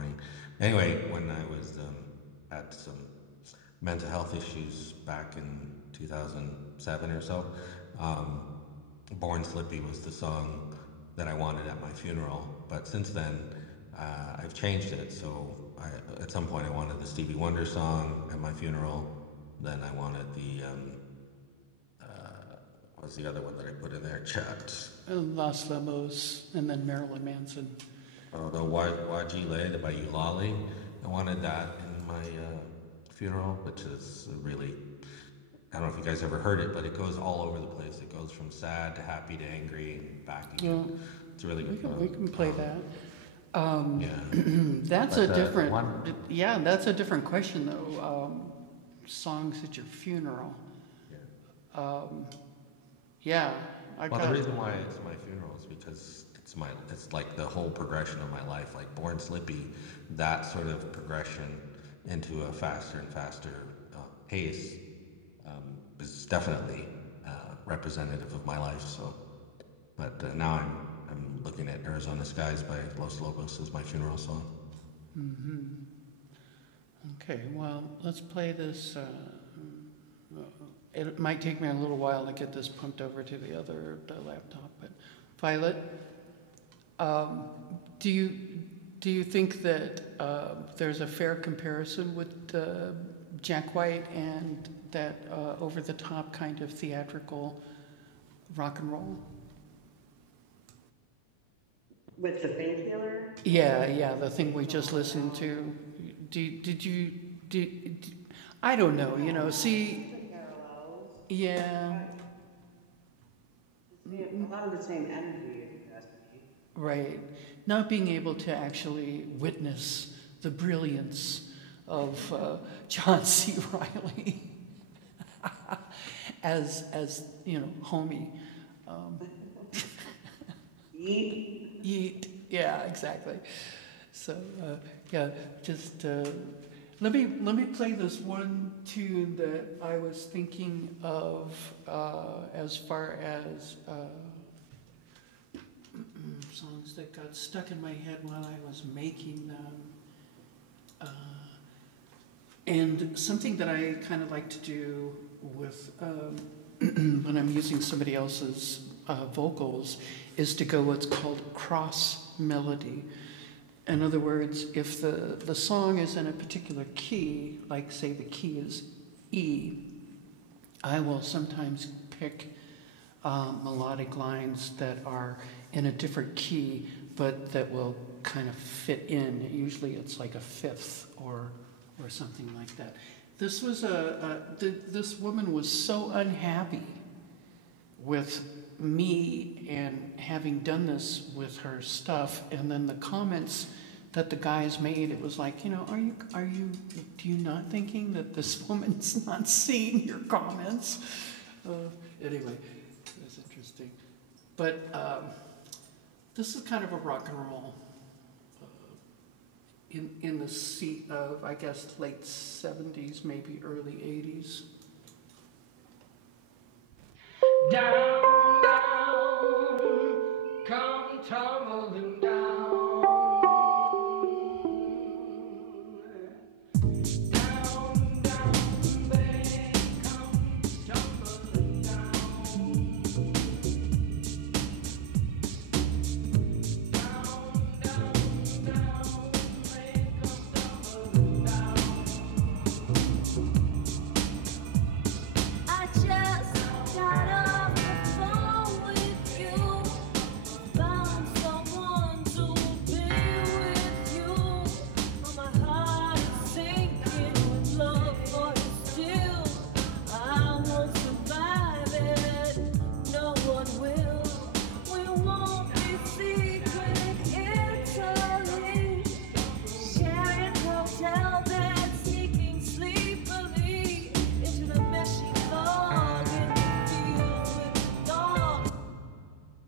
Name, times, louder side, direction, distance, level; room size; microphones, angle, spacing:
voice 1, 0.0-2.1 2.5-3.1 3.5-8.4 9.1-10.9 11.2-19.1 19.6-21.0 22.0-22.6 23.0-24.9 28.3-32.7 33.2-34.8 35.0-35.3 35.7-42.1 42.4-42.7 44.0-44.4 45.1-46.0 51.1-51.4 54.1-64.8 65.4-66.9 67.2-69.1 70.0-70.8 71.1-74.5, left 7 dB, 85° left, 2.2 m, -35 dB
voice 2, 25.1-28.3 40.6-41.0 41.6-45.7 46.0-48.5 49.0-50.6 51.7-52.3 53.2-54.3 75.1-75.8 77.0-79.9 80.3-85.8 87.0-88.7 89.0-89.9 90.2-94.6 94.9-97.7 98.5-99.2 103.5-107.2 107.4-110.0 111.3-112.1 114.1-114.5 116.8-122.6 122.9-124.5 125.3-129.2 129.7-130.6 131.8-132.2 132.5-144.4 145.5-145.7 145.9-149.9 150.4-150.5 151.0-151.6 152.7-156.5 156.8-163.6 163.9-168.9 169.3-169.8 170.8-181.5 182.0-187.0 188.0-188.4 188.8-203.9 204.6-205.4 205.7-205.8 206.4-207.8 208.6-209.0 209.9-214.7 215.9-216.0 217.2-278.7, right 10 dB, 85° right, 1.9 m, -31 dB
voice 3, 102.2-105.5 109.1-111.1 111.8-112.1 114.1-116.4 121.9-122.5 129.2-129.7 130.9-131.3 131.6-131.7, right 3 dB, 65° right, 1.2 m, -38 dB
17.5 x 7.3 x 7.2 m
omnidirectional pair, 3.3 m